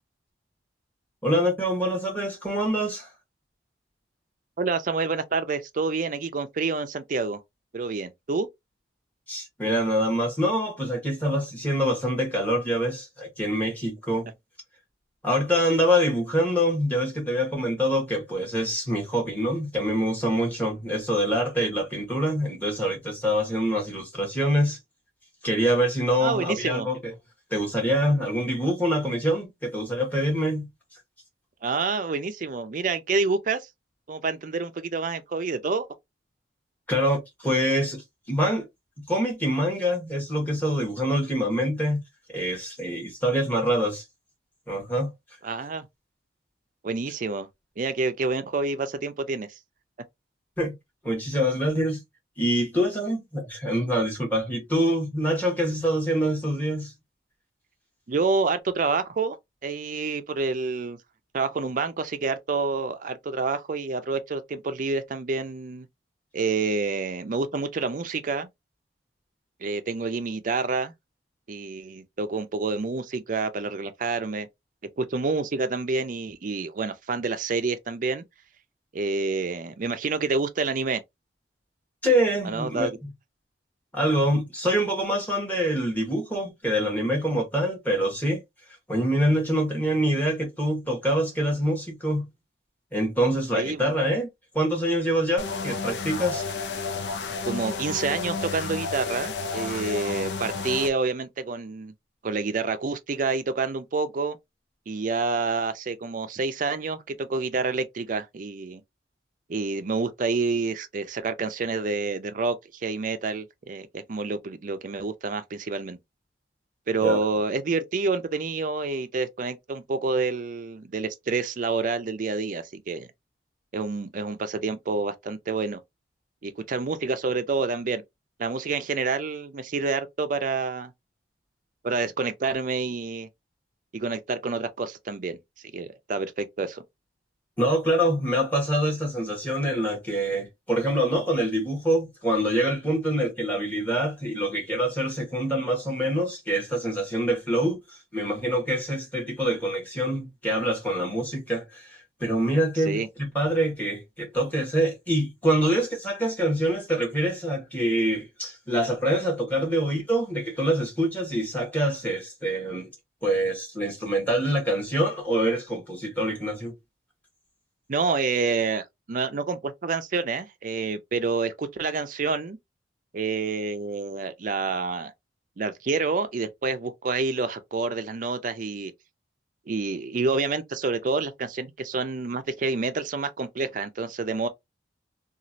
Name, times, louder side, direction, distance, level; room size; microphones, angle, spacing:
voice 1, 1.2-3.1 9.3-14.3 15.2-24.8 25.4-27.1 27.5-30.7 36.9-38.7 39.1-42.0 42.3-44.0 44.7-45.1 50.6-50.7 51.0-52.0 52.4-56.9 82.0-82.9 83.9-88.4 88.9-92.3 92.9-94.3 94.5-96.4 117.0-117.2 137.6-162.9 163.2-166.7, equal, 10° left, 1.3 m, -25 dB
voice 2, 4.6-7.4 7.7-8.5 26.2-26.9 31.6-33.7 34.1-35.9 45.4-45.8 46.8-47.5 47.8-49.5 58.1-59.4 59.6-61.0 61.3-65.9 66.3-68.5 69.6-70.9 71.5-74.5 75.0-78.2 78.9-81.0 82.4-83.0 93.6-93.9 97.5-101.9 102.2-104.4 104.9-108.8 109.5-116.0 116.9-123.1 123.7-125.8 126.4-128.0 128.4-130.9 131.8-133.3 133.9-135.4 135.7-136.8 152.9-153.1 167.9-172.6 173.1-175.1 175.6-178.9 179.7-184.5, right 4 dB, 45° right, 0.4 m, -28 dB
sound 1, 95.4-100.9, left 4 dB, 70° left, 0.5 m, -31 dB
3.0 x 2.4 x 2.6 m
head